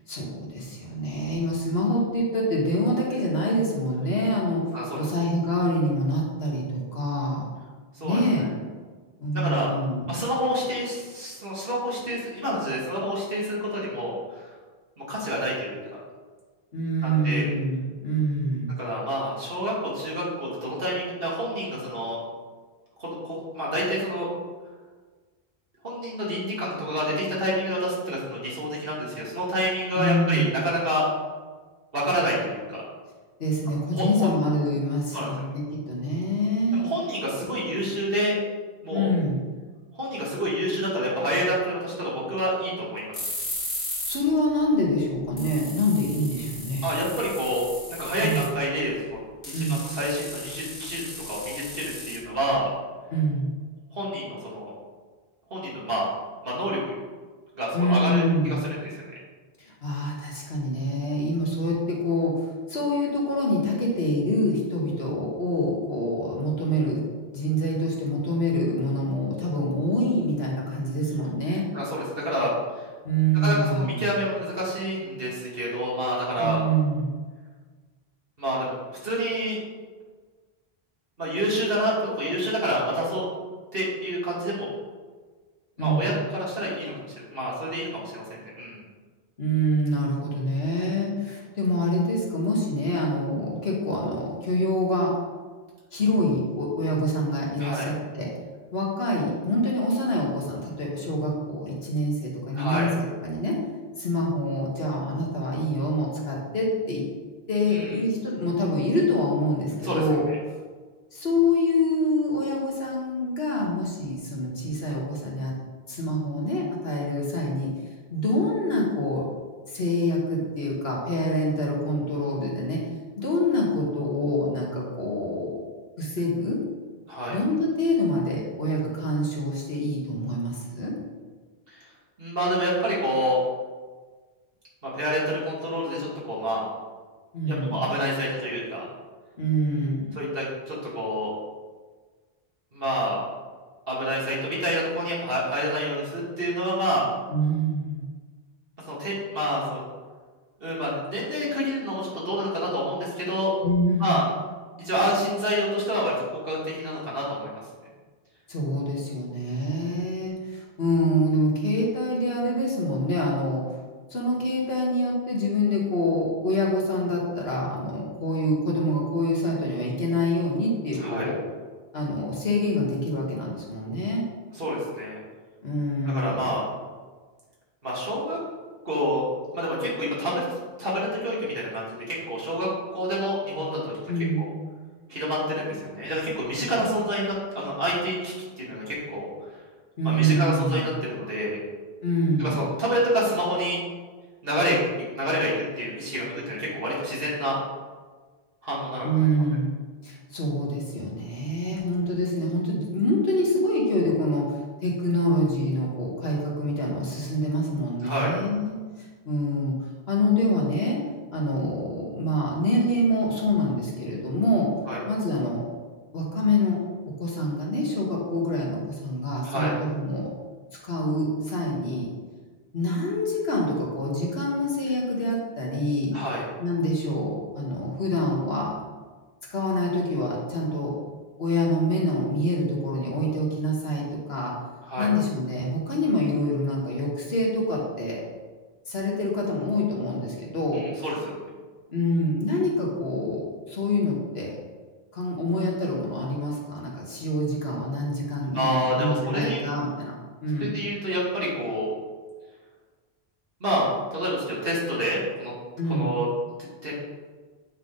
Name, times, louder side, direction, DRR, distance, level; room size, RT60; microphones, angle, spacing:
voice 1, 0.1-7.5 8.0-8.5 9.2-10.2 16.7-18.7 29.9-30.5 33.4-36.9 37.4-37.5 38.9-39.4 44.1-46.9 48.2-48.4 49.5-49.8 53.1-53.5 57.7-58.6 59.6-67.1 67.3-71.7 73.0-74.1 76.4-77.1 85.8-86.1 89.4-95.1 95.9-98.3 98.7-103.6 104.0-107.1 107.5-110.3 111.1-115.5 115.9-117.7 118.1-119.3 119.7-122.8 123.2-125.6 126.0-126.6 127.3-130.9 137.3-137.9 139.4-140.2 147.3-148.1 153.6-154.2 158.5-163.6 164.1-171.4 171.9-174.3 175.6-176.6 184.1-184.5 186.8-186.9 190.0-190.9 192.0-192.6 199.0-199.7 200.0-204.6 204.8-208.7 209.3-209.8 210.1-211.0 211.3-214.7 215.1-215.7 216.1-216.8 217.1-220.3 220.8-222.1 222.7-226.2 226.6-228.7 229.5-231.0 231.4-234.5 235.0-238.2 238.9-240.8 241.9-244.6 245.1-250.1 250.4-250.8 255.8-256.2, left 1 dB, 80° left, -3 dB, 1.7 m, -26 dB
voice 2, 4.7-5.0 7.9-8.2 9.3-9.7 10.1-14.5 15.1-15.8 17.0-17.5 18.8-22.2 23.0-24.3 25.8-31.1 31.9-32.8 33.9-34.3 35.1-35.3 36.7-38.3 38.8-39.1 40.0-43.1 46.8-47.6 48.0-49.2 49.5-52.7 53.9-54.7 55.5-56.1 56.4-56.8 57.5-58.8 71.7-72.5 72.8-72.9 73.4-76.6 78.4-79.6 81.2-83.2 83.7-84.7 85.8-86.9 87.3-88.8 97.6-97.9 102.5-102.9 107.6-108.0 109.8-110.0 127.1-127.4 131.7-131.8 132.2-133.4 134.8-136.6 137.5-138.9 140.2-141.3 142.7-143.2 143.9-147.0 148.9-149.8 150.6-153.5 154.0-154.2 154.8-157.6 171.0-171.3 174.5-175.2 176.1-176.6 177.8-178.4 178.8-179.2 179.5-180.4 180.8-183.9 184.4-184.5 185.1-189.3 190.0-191.6 192.4-193.8 194.4-194.8 195.2-197.6 198.6-199.1 208.0-208.3 214.9-215.0 219.4-219.7 226.1-226.4 234.9-235.1 240.7-241.3 248.5-249.6 250.6-251.9 253.6-255.5 255.9-256.3 256.8-256.9, equal, 65° right, -6 dB, 2.4 m, -28 dB
Electric Sparker, 43.1-44.3 44.6-44.7 45.1-45.2 45.4-48.6 49.4-52.6, left 1 dB, 60° left, 2.5 m, -35 dB
8.7 x 3.9 x 3.8 m, 1.4 s
omnidirectional pair, 1.0 m